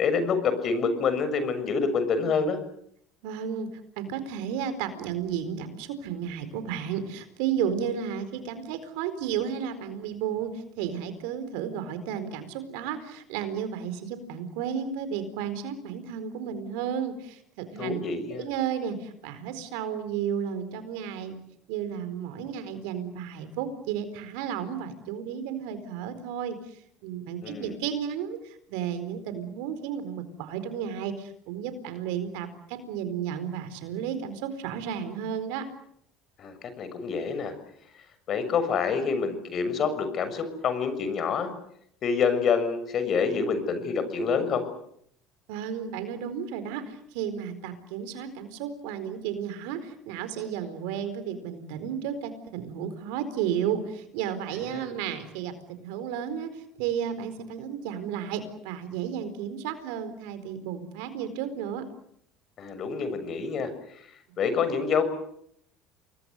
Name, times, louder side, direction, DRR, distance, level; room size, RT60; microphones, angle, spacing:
voice 1, 0.0-2.6 17.8-18.5 27.4-27.7 36.4-37.5 38.3-41.5 42.0-44.6 54.7-54.9 62.6-63.7 64.4-65.0, left 5 dB, 50° left, 11 dB, 6.7 m, -27 dB
voice 2, 3.2-3.7 4.0-18.0 18.3-21.4 21.7-35.7 45.5-61.9, right 8 dB, 80° right, 11 dB, 4.3 m, -33 dB
29.0 x 21.5 x 8.2 m, 0.71 s
supercardioid pair, 85°, 0 cm